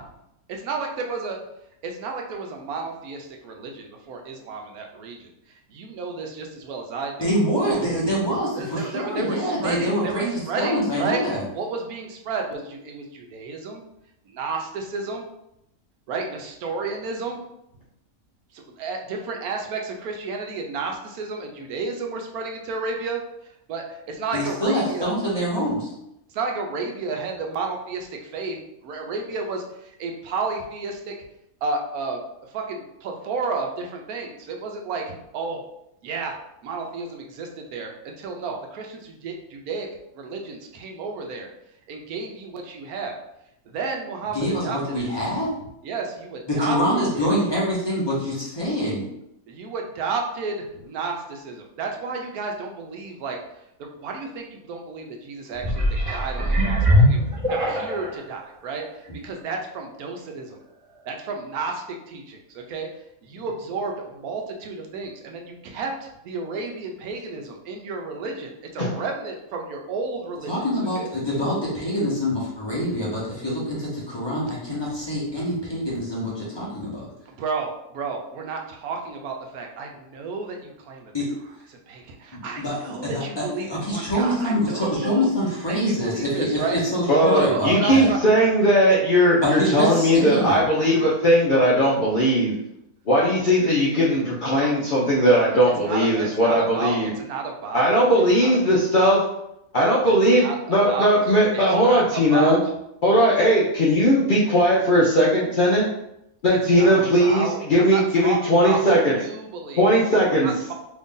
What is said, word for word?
It's not like there was a it's not like there was a monotheistic religion before Islam in that region. You know this just as well as I do. They were, there there was, Th- for They, they were they sure, were yeah, they they spreading. were They were praying to stones, spreading, man, right? yeah. What was being spread was Ju- it was Judaism, Gnosticism, right? Nestorianism. So, uh, different aspects of Christianity and Gnosticism and Judaism were spreading into Arabia, but it's not They like still have Arabia. stones in their homes. It's not like Arabia had the monotheistic faith. Ra- Arabia was a polytheistic, uh, uh, fucking plethora of different things. It wasn't like, oh, yeah, monotheism existed there until no, the Christian Juda- Judaic religions came over there and gave you what you have. Then Muhammad Gave us what adopted we it. had? Yes, you The Quran is adopted. doing everything what you're saying. You adopted Gnosticism. That's why you guys don't believe, like, the, why do you think you don't believe that Jesus actually like, died on the cross or only appeared to die, right? Because that's from Docetism. That's from Gnostic teachings, okay? You absorbed a multitude of things, and then you kept the Arabian paganism in your religion. It's a remnant from your old Talking religions, about okay? the devout paganism of Arabia, but if you look into the Quran, I cannot say any paganism what you're talking about. Bro, bro, we're not talking about the fact. I know that you claim that the It, Quran is a pagan. I but know uh, that you uh, believe in okay, one show me God. I some, show, show me know some that you phrases believe if, this, if you're right? so sure Bro, about you No, it. keep no. saying that you're At you're least telling just me that say I it. believe a thing that I don't believe. Why do you think that you can proclaim something that I don't It's not. believe is It's what not I about. It's believe? not about. I don't It's believe not. the stuff. I don't It's believe. not No, no, about. man, but It's hold on, not Tina. about. Hold on. Hey, can you be quiet for a second, Tenant? Then It's Tina, not please about. give I'm me not give me talking twenty about what seconds. you believe. Twenty I'm not seconds. talking.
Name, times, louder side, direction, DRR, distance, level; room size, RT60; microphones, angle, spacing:
voice 1, 0.6-1.4 1.8-5.3 5.7-7.3 7.7-7.8 8.5-11.2 11.5-13.8 14.3-15.3 16.1-17.4 18.5-23.2 23.7-25.1 26.3-28.6 28.8-31.1 31.6-32.2 32.5-35.0 35.3-35.6 36.0-36.4 36.6-39.9 40.2-41.5 41.9-43.2 43.7-45.1 45.8-47.3 49.5-53.4 54.0-55.8 56.1-57.2 57.5-60.6 61.1-62.9 63.2-70.6 71.0-71.1 75.5-75.6 77.3-81.1 81.9-85.3 85.7-86.8 87.3-88.2 95.2-97.9 98.4-98.6 100.1-101.1 101.5-102.6 106.5-106.9 107.2-109.9 110.4-110.7, right 4 dB, 85° right, 2 dB, 1.1 m, -32 dB
voice 2, 7.2-11.4 24.3-25.9 44.3-45.5 46.5-49.0 70.5-77.1 81.1-81.3 82.3-88.1 89.4-90.6, equal, 20° left, -7 dB, 0.8 m, -25 dB
sound 1, 55.5-58.2 58.8-58.9, equal, 30° right, 0.7 m, -21 dB
voice 3, 87.1-92.5 93.1-97.1 97.7-99.2 99.7-102.6 103.0-105.9 106.4-109.1 109.8-110.5, equal, 55° left, -6 dB, 0.6 m, -18 dB
3.0 x 2.6 x 3.6 m, 0.82 s
omnidirectional pair, 1.5 m